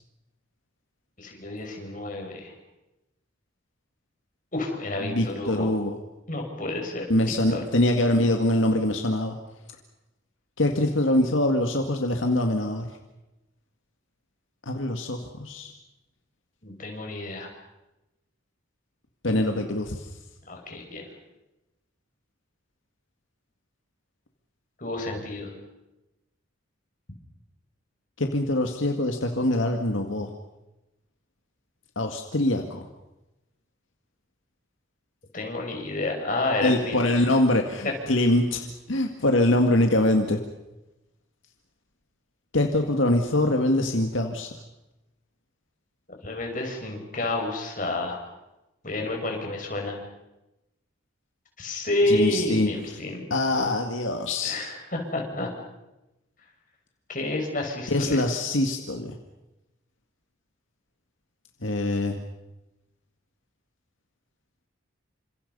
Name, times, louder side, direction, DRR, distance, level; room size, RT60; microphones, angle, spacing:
voice 1, 1.2-2.5 4.5-5.7 6.3-7.1 7.5-7.6 16.6-17.5 20.5-21.1 24.8-25.5 35.3-37.1 46.1-48.2 48.8-50.0 51.6-53.2 54.4-55.5 57.1-58.2, left 2 dB, 40° left, 2 dB, 6.4 m, -29 dB
voice 2, 5.0-6.0 7.1-9.3 10.6-12.8 14.7-15.7 19.2-20.0 28.2-30.3 32.0-32.9 36.6-40.4 42.5-44.5 52.1-53.0 53.3-54.6 57.9-59.2 61.6-62.2, left 1 dB, 80° left, 4 dB, 2.1 m, -24 dB
30.0 x 27.0 x 5.6 m, 0.97 s
head